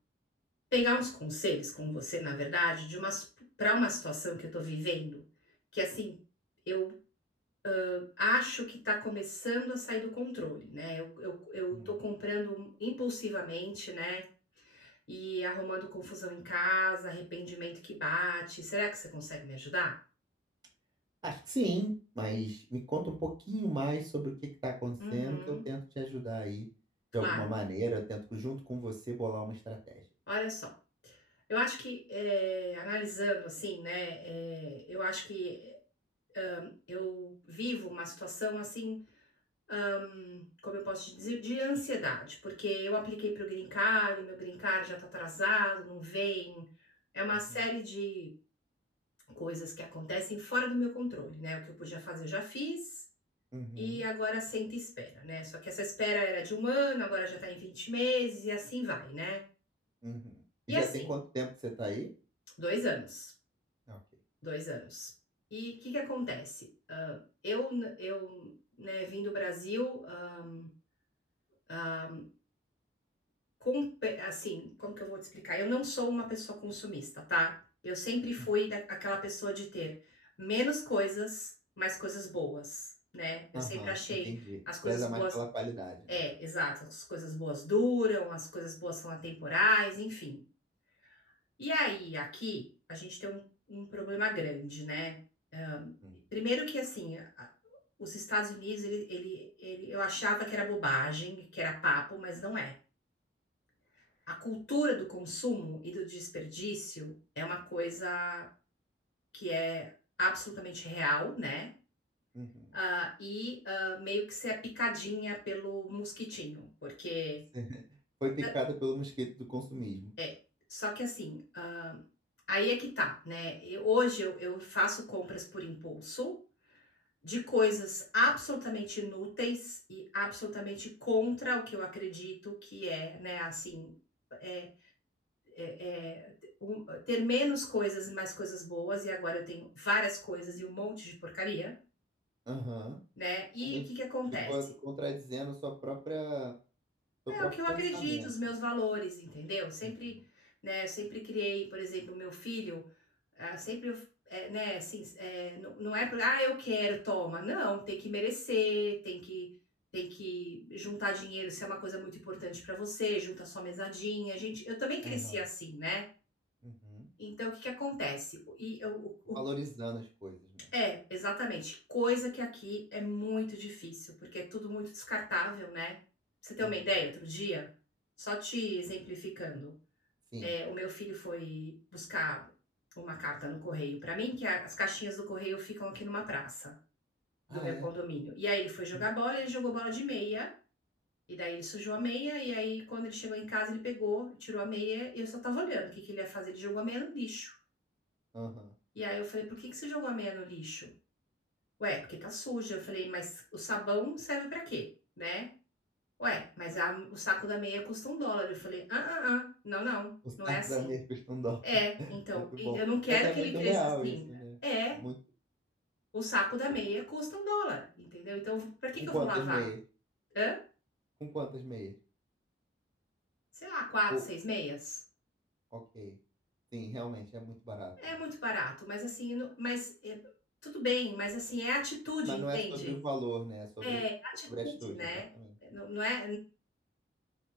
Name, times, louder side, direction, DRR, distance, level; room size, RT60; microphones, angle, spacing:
voice 1, 0.7-3.2 3.6-5.2 5.7-6.2 6.7-6.9 7.6-14.2 14.7-19.9 25.0-25.6 27.2-27.5 30.3-30.7 31.0-31.1 31.5-35.8 36.3-39.0 39.7-46.6 47.1-48.3 49.3-52.8 53.8-59.4 60.7-61.1 62.6-63.3 64.4-65.1 65.5-67.2 67.4-68.5 68.8-70.7 71.7-72.2 73.6-77.5 77.8-79.9 80.4-81.5 81.8-82.8 83.1-84.3 84.7-85.3 86.1-90.4 91.6-93.4 93.7-95.2 95.5-95.9 96.3-102.7 104.3-108.5 109.3-109.9 110.2-111.7 112.7-117.4 118.4-118.5 120.2-120.3 120.7-122.0 122.5-126.4 127.2-133.9 134.4-134.7 135.6-136.3 136.6-141.7 143.2-144.5 147.3-150.1 150.6-152.8 153.4-159.5 159.9-166.0 167.2-169.4 170.7-176.0 176.4-177.7 178.2-179.7 180.4-182.5 183.0-186.7 187.5-190.5 191.3-197.5 198.9-200.9 201.8-204.8 205.2-205.5 206.2-210.1 210.4-210.9 211.6-213.7 214.0-214.2 214.6-215.0 216.1-219.6 220.3-220.6 223.6-225.0 228.0-230.2 230.6-233.0 233.8-235.3 235.6-236.4, left 1 dB, 80° left, -1 dB, 1.1 m, -35 dB
voice 2, 21.2-24.3 24.6-26.7 27.1-30.0 47.5-47.6 53.5-54.0 60.0-60.4 60.7-62.1 63.9-64.0 83.5-84.0 84.2-86.1 96.0-96.2 112.3-112.7 117.5-117.8 118.2-120.1 142.5-143.0 143.6-143.8 144.5-146.5 147.3-148.3 149.8-150.2 165.0-165.4 166.6-167.1 169.3-170.7 176.6-176.7 180.3-180.5 187.5-187.9 188.9-189.0 198.3-198.7 210.4-211.6 212.0-212.8 213.1-214.6 214.9-215.2 219.0-219.8 221.2-221.9 224.1-224.2 225.7-226.2 226.7-227.9 232.3-234.0 234.5-235.5, right 1 dB, 25° right, 3 dB, 0.4 m, -37 dB
2.1 x 2.0 x 2.9 m, 0.35 s
head